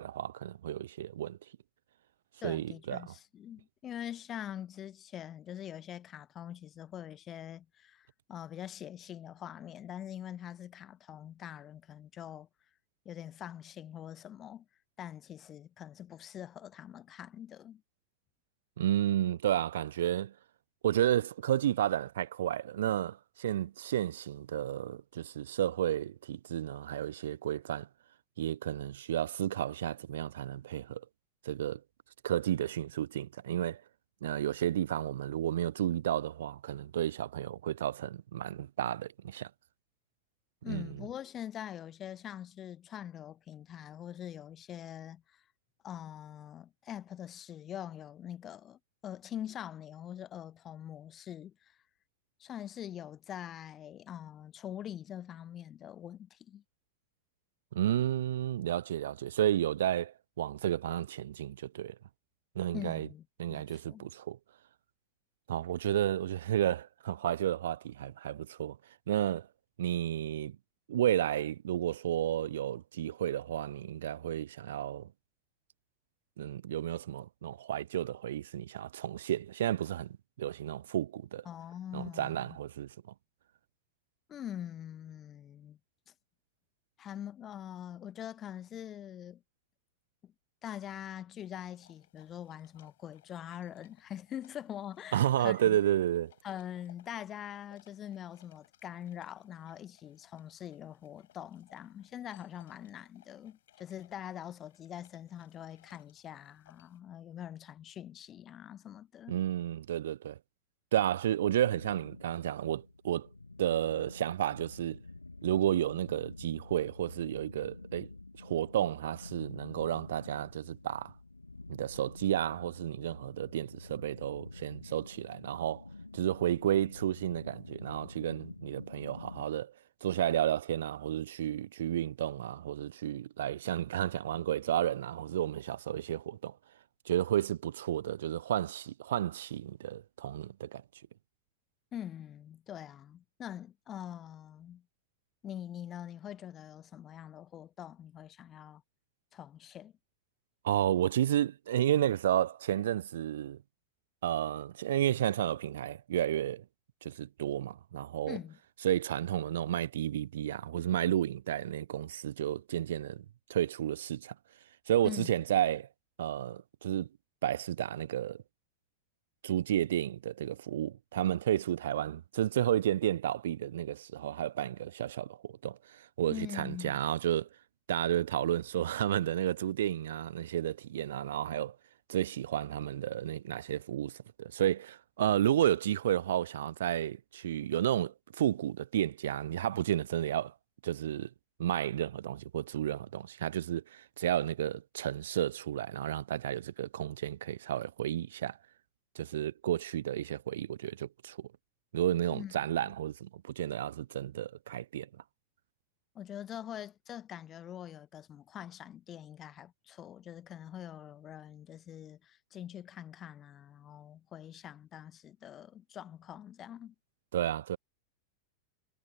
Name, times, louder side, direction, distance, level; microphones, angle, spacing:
voice 1, 0.0-1.4 2.4-3.0 18.8-20.3 20.8-27.9 28.4-31.0 31.5-31.8 32.2-33.8 34.2-39.5 40.7-40.8 57.7-61.9 62.6-63.1 63.4-64.4 65.5-68.8 69.1-69.5 69.8-70.6 70.9-75.1 76.4-81.4 81.9-82.9 95.1-96.3 109.3-110.4 110.9-113.3 113.6-115.0 115.4-118.1 118.4-121.1 121.7-125.8 126.1-129.7 130.0-136.5 137.1-140.8 150.6-153.6 154.2-156.6 157.0-158.4 158.8-163.2 163.5-164.3 164.9-165.9 166.2-167.1 167.4-168.4 169.4-177.5 177.9-181.8 182.1-190.5 190.8-191.3 191.6-198.6 199.2-201.5 201.9-205.1 217.3-217.8, right 11 dB, 60° right, 0.3 m, -32 dB
voice 2, 2.4-12.5 13.0-14.6 15.0-17.8 40.6-45.4 45.8-51.8 52.4-56.6 62.7-64.1 81.4-82.6 84.3-85.8 87.0-89.4 90.2-90.3 90.6-95.8 96.4-109.4 141.9-144.8 145.4-148.8 149.3-149.9 158.3-158.6 165.0-165.3 176.3-177.0 202.3-202.9 206.1-216.9, left 10 dB, 30° left, 1.4 m, -44 dB
sound 1, 91.4-107.0, left 12 dB, 60° left, 6.1 m, -65 dB
sound 2, 111.4-129.5, left 2 dB, 80° left, 1.2 m, -48 dB
figure-of-eight pair, 90°, 0 cm